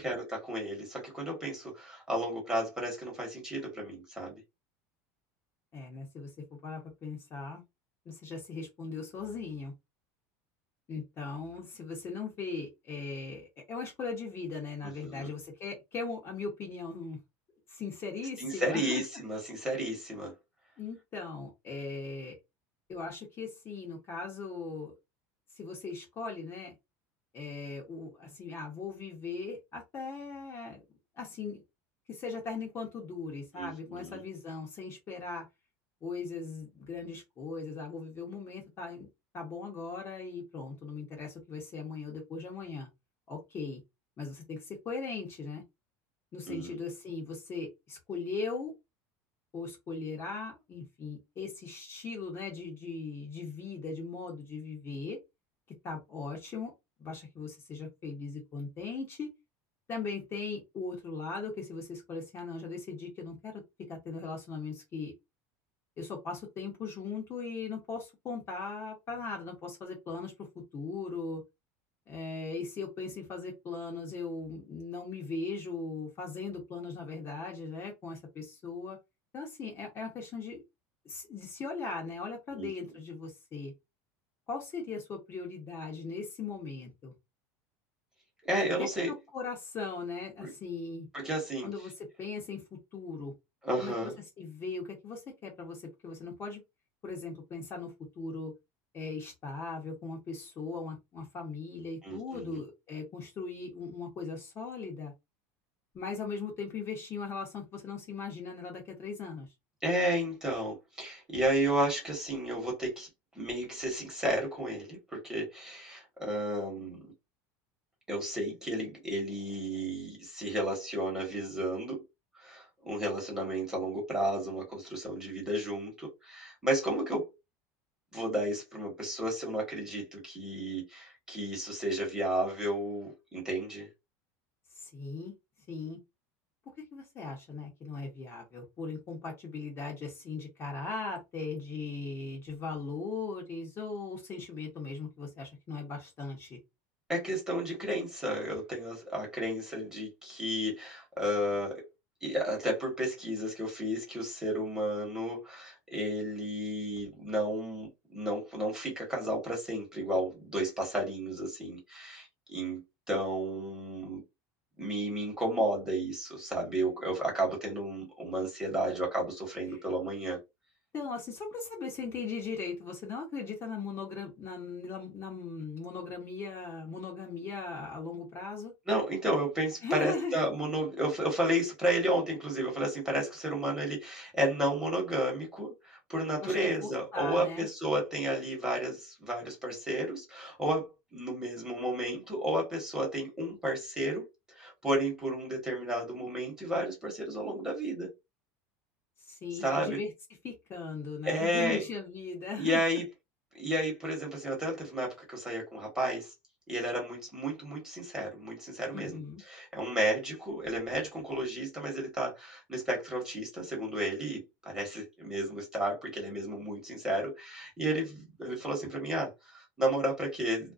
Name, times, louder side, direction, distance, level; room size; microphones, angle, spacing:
voice 1, 0.0-4.4 14.8-15.3 18.4-20.3 33.5-34.2 46.5-46.8 82.5-82.7 88.4-89.1 90.4-90.5 91.1-91.7 93.6-94.1 102.0-102.6 109.8-113.1 113.3-117.0 118.1-122.0 122.4-127.3 128.1-133.9 147.1-151.8 152.2-164.2 164.8-170.4 178.9-194.2 194.6-198.1 199.6-200.0 201.2-201.8 202.6-203.0 203.5-206.3 206.7-209.2 209.5-220.7, right 1 dB, 10° right, 1.3 m, -32 dB
voice 2, 5.7-6.3 6.6-7.6 8.1-9.7 10.9-17.2 17.7-19.0 20.8-22.3 22.9-24.9 25.5-26.7 27.3-30.8 31.2-31.6 32.1-35.4 36.0-39.1 39.3-42.9 43.3-43.8 44.2-45.6 46.3-48.8 49.5-55.2 55.8-56.7 57.0-59.3 59.9-63.6 63.9-65.1 66.0-71.4 72.1-79.0 79.3-80.6 81.0-83.7 84.5-87.1 88.8-91.1 91.6-91.9 92.2-93.3 93.8-94.1 94.4-96.6 97.0-98.5 98.9-105.1 105.9-109.5 134.8-135.3 135.7-136.0 136.8-146.6 169.7-169.8 170.9-178.7 179.8-180.5 186.4-187.7 199.2-200.1 200.4-202.8 208.9-209.4, left 4 dB, 30° left, 0.9 m, -39 dB
2.5 x 2.2 x 2.4 m
supercardioid pair, 135°, 8 cm